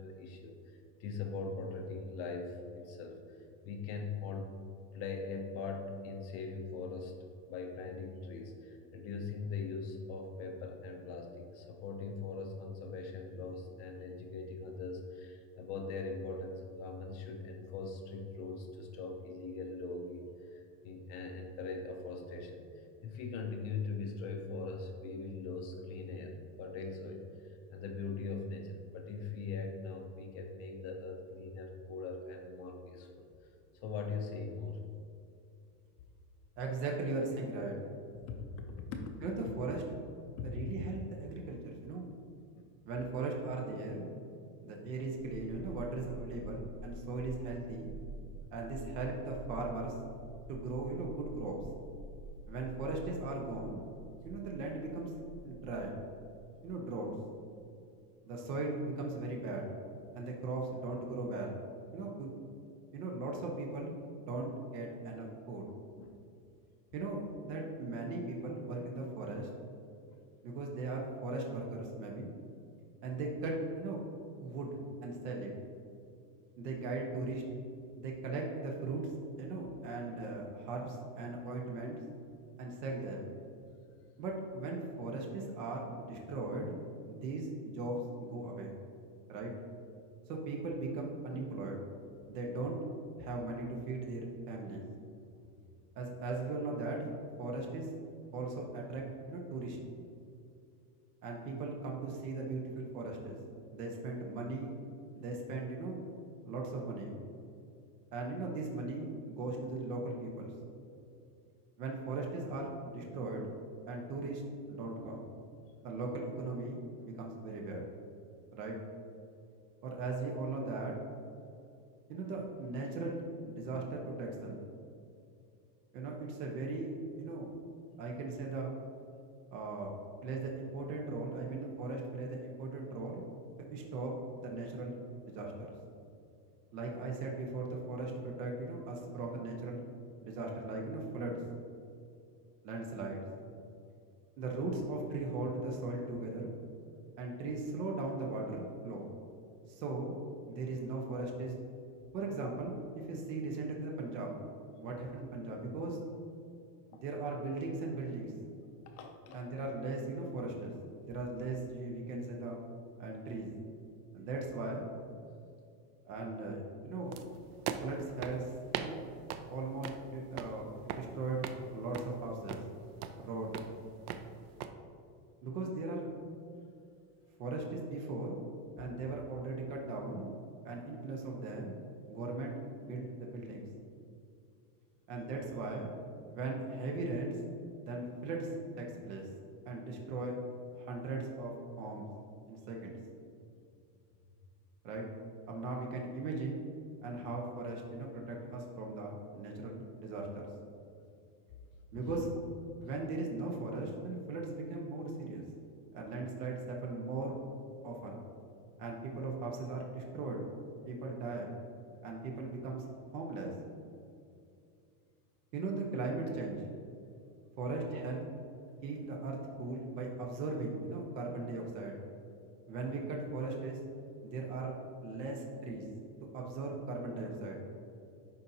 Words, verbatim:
issue. It is about protecting life itself. We can all play a part in saving forests by planting trees, reducing the use of paper and plastic, supporting forest conservation laws, and educating others about their importance. Governments should enforce strict rules to stop illegal logging and encourage afforestation. If we continue to destroy forests, we will lose clean air, fertile soil, and the beauty of nature. But if we act now, we can make the earth cleaner, cooler, and more peaceful. So, what do you say more? Exactly, you are saying right. You know, the forest really help the agriculture. You know, when forests are there, the air is clean, you know, water is available, and soil is healthy, and this help the farmers to grow, you know, good crops. When forests are gone, you know, the land becomes dry, you know, droughts. The soil becomes very bad, and the crops don't grow well. You know, you know, lots of people don't get enough food. You know that many people work in the forest because they are forest workers maybe, and they cut, you know, wood and sell it. They guide tourists, they collect the fruits, you know, and uh, herbs and ointments and sell them. But when forests are destroyed, these jobs go away, right? So people become unemployed, they don't have money to feed their families. As as we all know that forests also attract, you know, tourists, and people come to see the beautiful forests. They spend money, they spend, you know, lots of money, and you know this money goes to the local peoples. When forests are destroyed and tourists don't come, the local economy becomes very bad, right? Or as we all know that, you know, the natural disaster protection, you know, it's a very, you know, I can say the uh, plays an important role. I mean, the forest plays an important role to stop the natural disasters. Like I said before, the forest protect, you know, us from the natural disaster, like, you know, floods, landslides. The roots of tree hold the soil together, and trees slow down the water flow, so there is no forest is. For example, if you see recently in the Punjab, what happened in Punjab, because there are buildings and buildings, and there are less, you know, forests, there are less, we we can say the uh, trees, and that's why, and uh, you know, floods has almost uh, destroyed lots of houses, roads, because there are forests before, and they were already cut down, and in place of them government built the buildings, and that's why when heavy rains, then floods takes place and destroy hundreds of homes in seconds, right? And now we can imagine and how forest, you know, protect us from the natural disasters, because when there is no forest, then floods become more serious, and landslides happen more often, and people of houses are destroyed, people die, and people becomes homeless. You know, the climate change, forest help keep the earth cool by absorbing, you know, carbon dioxide. When we cut forests, there are less trees to absorb carbon dioxide,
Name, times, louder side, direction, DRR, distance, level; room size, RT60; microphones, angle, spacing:
voice 1, 0.0-3.4 3.6-4.6 4.9-7.1 7.5-33.3 33.7-34.8 38.1-39.1 39.5-39.6 40.3-40.6 42.5-42.6 60.0-60.2 61.9-62.2 66.0-66.1 70.0-70.2 89.9-90.0 92.1-92.2 93.2-93.3 113.8-113.9 119.2-119.3 121.5-121.7 129.1-129.2 130.3-130.4 132.5-132.6 140.2-140.3 141.8-141.9 143.6-143.8 146.8-147.0 150.5-150.6 154.7-154.8 156.9-157.0 158.9-159.4 165.2-165.3 176.5-176.7 178.8-178.9 182.0-182.2 190.9-191.0 195.5-195.7 199.6-199.7 200.9-201.1 201.9-202.3 202.7-202.9 207.8-207.9 208.5-208.7 211.9-212.0 216.9-217.1 218.6-218.8 222.3-222.4 225.8-225.9, left 4 dB, 35° left, 4 dB, 0.4 m, -42 dB
voice 2, 36.6-37.8 39.2-39.8 40.4-42.1 42.9-44.1 44.6-47.9 48.5-50.0 50.5-51.6 52.5-53.8 54.2-55.1 55.4-55.9 56.6-57.1 58.2-59.7 60.1-61.6 61.9-62.3 62.9-63.9 64.3-65.7 66.9-69.5 70.4-72.3 73.0-74.0 74.4-75.5 76.6-77.4 78.0-79.1 79.4-82.0 82.6-83.3 84.2-86.7 87.1-88.7 89.3-89.5 90.3-91.8 92.3-92.8 93.2-94.8 96.0-97.1 97.4-97.9 98.3-99.8 101.2-103.4 103.7-104.7 105.1-106.0 106.4-107.1 108.1-110.5 111.8-113.5 113.9-114.4 114.7-115.2 115.8-117.8 118.5-118.8 119.8-120.9 122.1-124.6 125.9-127.5 128.0-128.7 129.5-129.9 130.2-133.2 133.7-134.1 134.4-134.9 135.2-135.7 136.7-139.8 140.2-141.4 142.6-143.2 144.4-146.5 147.2-149.1 149.7-150.1 150.5-151.6 152.1-154.3 154.8-156.0 156.9-158.3 159.3-160.7 161.0-162.6 163.0-163.5 164.1-164.8 166.0-167.2 167.8-169.0 169.5-171.4 171.7-172.6 173.2-173.6 175.4-176.1 177.4-178.4 178.8-180.3 180.6-181.7 182.1-183.6 185.1-185.9 186.3-187.4 187.8-189.3 189.6-190.4 190.8-192.1 192.5-193.0 194.8-195.1 195.5-196.6 197.0-200.5 201.9-202.3 202.8-205.4 205.9-207.4 207.8-208.2 208.8-210.5 210.9-211.5 212.0-212.9 213.1-213.5 215.5-216.6 217.6-218.2 218.8-221.9 222.7-223.8 224.2-224.8 225.0-225.8 226.3-227.6, right 3 dB, 85° right, 0 dB, 1.2 m, -38 dB
sound 1, 45.2-57.4, right 2 dB, 10° right, 1.0 m, -48 dB
sound 2, 167.1-174.7, right 8 dB, 65° right, 0.6 m, -42 dB
11.0 x 4.3 x 2.8 m, 2.5 s
supercardioid pair, 150°, 48 cm